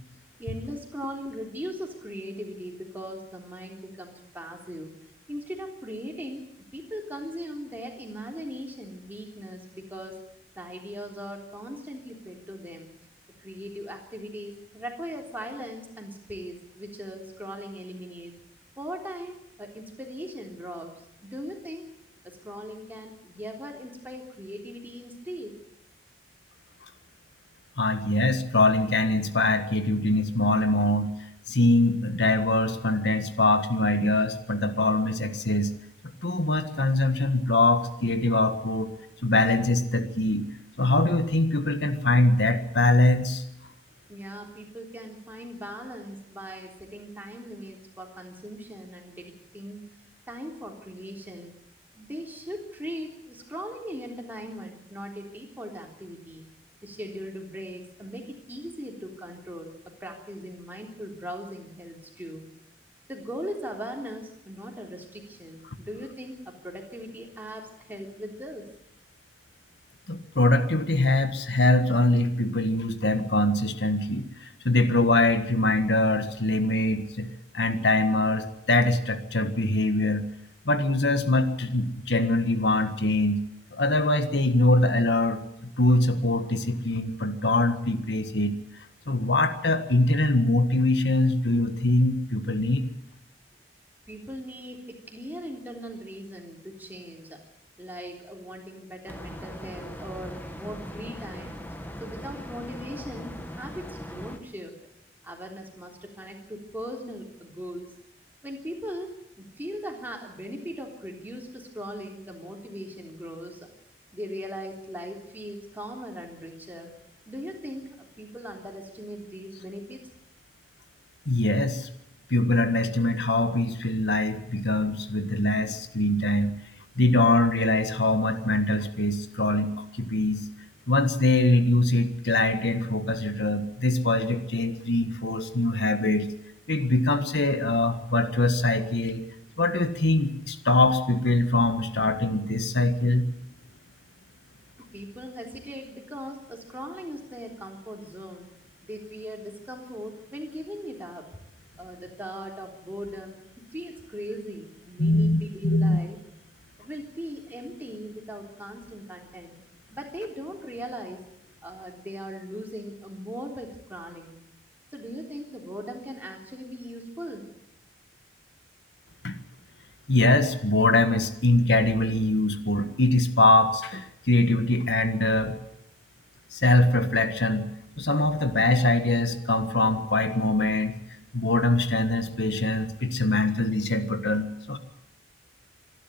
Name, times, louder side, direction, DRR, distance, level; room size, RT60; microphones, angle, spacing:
voice 1, 0.4-4.9 5.3-6.4 6.7-10.2 10.6-12.9 13.4-18.3 18.8-21.8 22.2-25.6 44.1-49.8 50.3-51.5 51.9-56.5 56.8-59.7 60.0-62.4 63.1-68.7 94.1-97.4 97.8-101.6 102.0-104.7 105.2-107.9 108.4-113.7 114.1-116.9 117.3-120.0 144.8-148.5 148.8-151.3 151.8-156.2 156.8-159.5 159.9-161.2 161.6-164.4 164.9-167.5, equal, 10° right, 1 dB, 3.5 m, -39 dB
voice 2, 27.8-31.1 31.5-35.7 36.2-38.9 39.2-40.4 40.8-43.4 70.1-74.3 74.7-77.3 77.5-80.2 80.7-83.4 83.7-88.5 89.1-92.8 121.3-121.9 122.3-126.5 127.0-130.4 130.9-136.3 136.7-139.2 139.6-143.3 155.0-156.0 169.2-169.4 170.1-175.5 176.5-177.7 178.0-181.0 181.3-184.8, left 2 dB, 90° left, 10 dB, 1.6 m, -23 dB
sound 1, 99.1-104.4, equal, 10° left, 1.6 m, -39 dB
25.5 x 11.5 x 9.4 m, 0.81 s
head